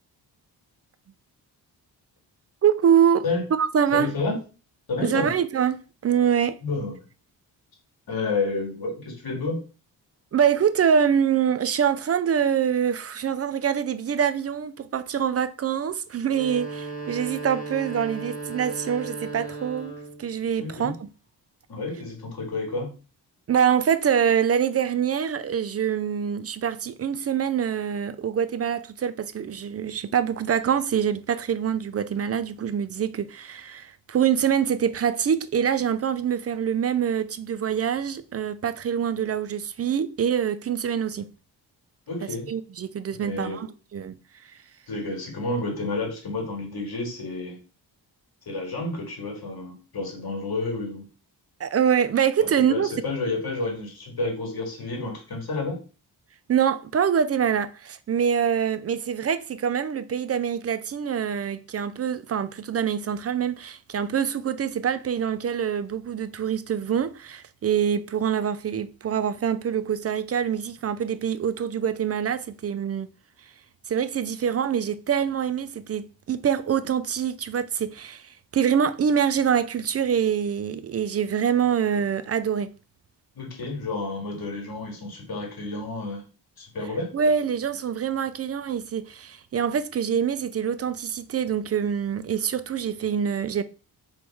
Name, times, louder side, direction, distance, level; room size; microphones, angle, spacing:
voice 1, 2.6-3.2 3.5-4.1 5.0-6.5 10.3-20.9 23.5-41.3 42.5-44.2 51.6-52.9 56.5-73.1 73.9-82.7 87.1-93.6, right 8 dB, 35° right, 0.4 m, -25 dB
voice 2, 3.9-4.4 4.9-5.3 6.6-7.0 8.1-9.6 20.6-20.9 21.7-22.9 42.1-42.5 43.1-43.6 44.9-47.6 48.5-51.1 52.4-55.8 83.4-86.2 86.6-87.1, left 3 dB, 60° left, 2.0 m, -30 dB
sound 1, 16.2-20.3, right 3 dB, 20° left, 1.4 m, -36 dB
3.3 x 3.1 x 4.6 m
cardioid pair, 80°, 42 cm